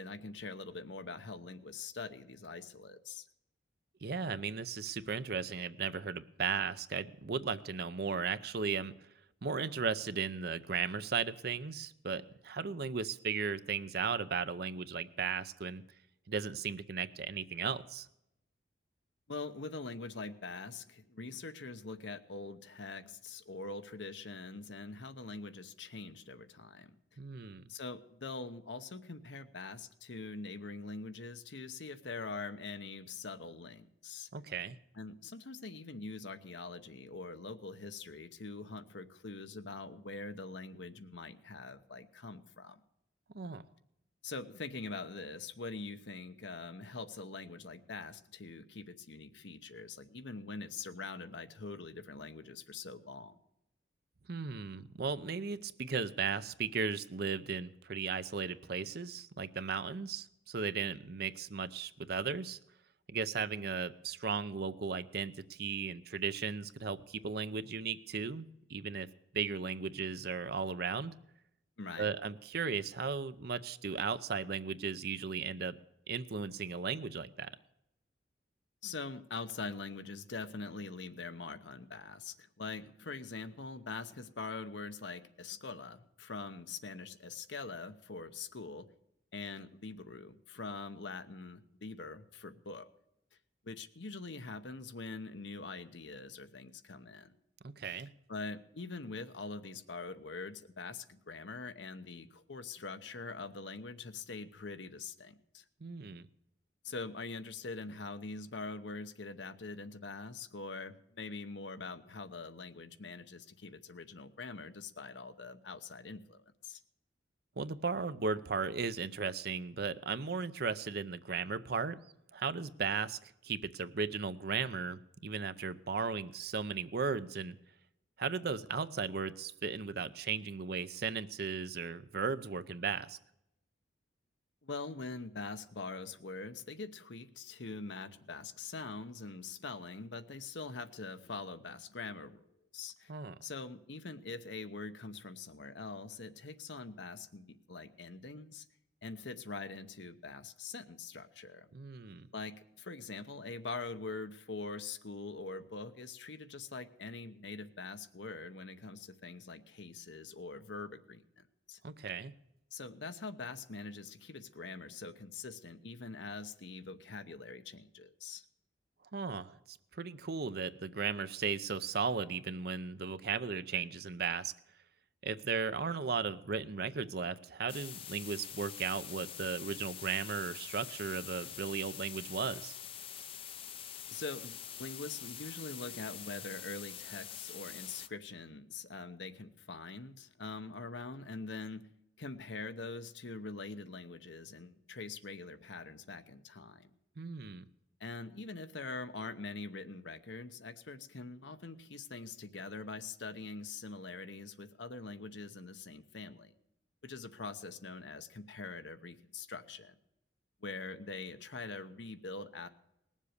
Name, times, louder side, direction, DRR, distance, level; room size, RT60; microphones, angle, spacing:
voice 1, 0.0-3.3 19.3-26.9 27.7-34.3 34.9-42.8 44.2-53.4 71.8-72.1 78.8-88.9 89.3-92.9 93.6-97.3 97.8-98.0 98.3-105.6 106.8-116.8 134.6-142.4 142.7-143.1 143.4-148.7 149.0-151.7 152.3-161.8 162.7-168.4 184.1-191.8 192.2-196.9 198.0-206.5 207.0-209.9 210.6-212.7, left 3 dB, 80° left, 10 dB, 0.9 m, -44 dB
voice 2, 4.0-8.9 9.4-15.8 16.3-18.1 27.2-27.7 34.3-34.8 43.3-43.6 54.3-62.6 63.1-69.1 69.3-71.1 72.0-75.8 76.1-77.5 97.6-98.1 105.8-106.3 117.6-122.0 122.3-123.2 123.4-127.6 128.2-133.2 143.1-143.4 151.7-152.3 161.8-162.3 169.1-174.5 175.2-182.7 197.2-197.6, right 5 dB, 60° right, 13 dB, 0.6 m, -36 dB
sound 1, 177.7-188.1, left 10 dB, 30° left, 0.4 m, -46 dB
19.5 x 7.4 x 6.6 m, 0.82 s
head